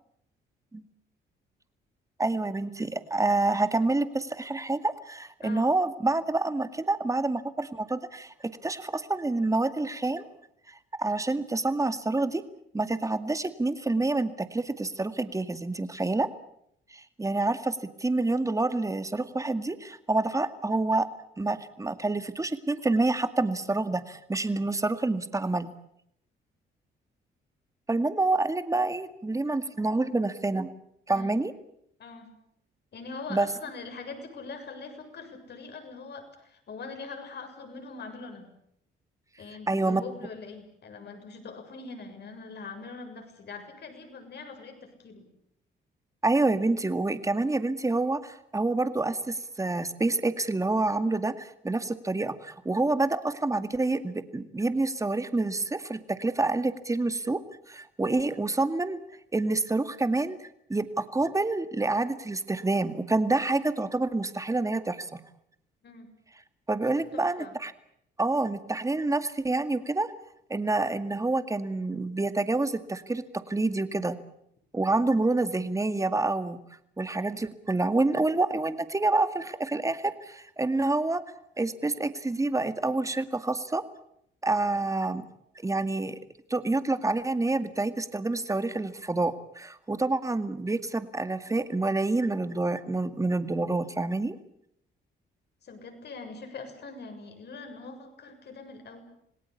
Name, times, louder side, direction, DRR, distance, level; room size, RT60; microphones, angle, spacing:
voice 1, 2.2-8.3 8.6-10.3 11.0-12.4 12.7-16.3 16.9-21.1 21.4-25.7 27.9-30.7 31.1-31.5 33.3-33.5 39.7-40.0 46.2-57.4 57.7-59.0 59.3-65.2 66.7-67.7 68.2-70.1 70.5-74.2 74.7-76.6 77.0-81.2 81.6-83.8 84.4-85.2 85.6-86.2 86.5-94.4, right 2 dB, 15° right, 11 dB, 2.1 m, -27 dB
voice 2, 32.0-32.3 32.9-38.5 39.4-45.3 65.8-66.1 66.9-67.6 95.6-99.0, left 4 dB, 55° left, 6 dB, 7.1 m, -42 dB
27.5 x 18.5 x 8.5 m, 0.74 s
cardioid pair, 90°, 20 cm